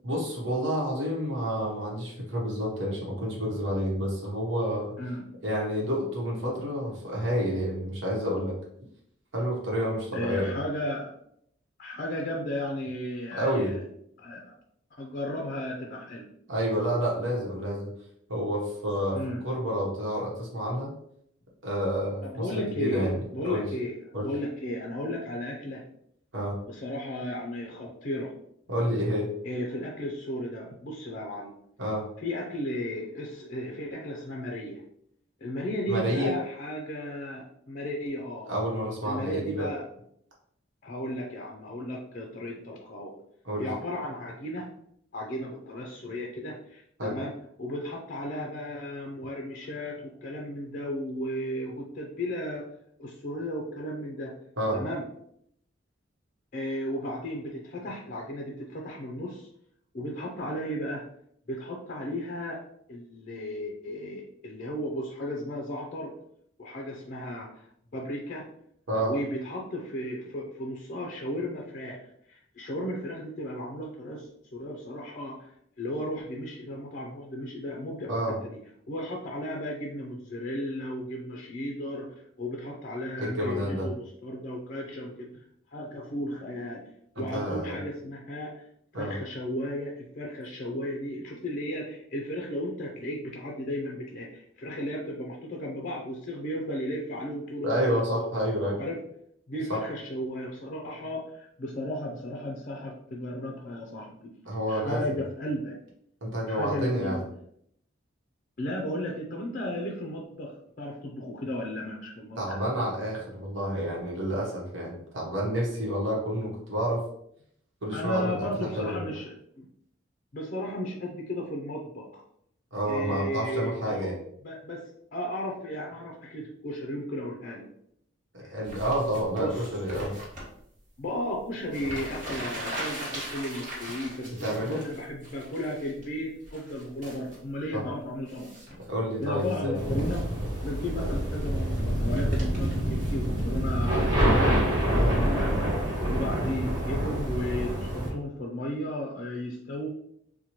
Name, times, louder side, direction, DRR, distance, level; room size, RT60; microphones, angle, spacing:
voice 1, 0.0-4.9 5.4-8.6 9.3-10.5 13.3-13.7 16.5-17.9 18.3-20.9 21.6-23.1 23.4-23.6 24.1-24.3 26.3-26.5 28.7-29.3 31.8-32.0 35.9-36.3 38.5-39.7 43.4-43.7 47.0-47.2 54.6-54.8 68.9-69.1 78.1-78.4 83.2-83.9 87.2-87.8 88.9-89.2 97.6-98.8 99.7-99.8 104.5-105.0 106.2-107.2 112.4-117.0 117.8-119.0 122.7-124.1 128.3-130.2 134.4-134.8 137.7-137.8 138.9-139.8 141.0-141.1 145.0-145.2, equal, 70° right, -2 dB, 1.0 m, -29 dB
voice 2, 10.1-11.1 11.8-13.7 14.2-14.6 15.0-16.3 19.1-19.4 22.2-24.0 24.2-25.8 26.7-28.3 29.4-31.5 32.2-34.8 35.4-38.6 39.0-39.8 40.8-43.1 43.6-44.7 45.1-52.7 53.0-54.4 54.7-55.0 56.5-59.5 59.9-61.1 61.5-62.6 62.9-66.1 66.6-68.5 69.0-72.0 72.3-75.5 75.8-78.6 78.9-86.9 87.2-88.6 89.0-98.3 98.8-99.0 99.5-104.3 104.7-105.8 106.5-107.1 108.6-112.6 117.9-119.7 120.3-122.2 122.9-124.1 124.4-124.8 125.1-127.7 128.4-128.6 129.4-129.7 131.0-138.5 139.2-140.2 140.6-149.9, equal, 40° left, 0 dB, 0.5 m, -35 dB
sound 1, 128.6-130.5 131.4-131.5 131.7-136.1 136.4-137.4 138.3-138.8 139.2-139.6 139.9-140.2 140.6-143.8, right 1 dB, 40° right, 1.3 m, -40 dB
sound 2, 139.7-148.1, equal, 20° right, 0.8 m, -26 dB
4.2 x 2.2 x 2.9 m, 0.70 s
head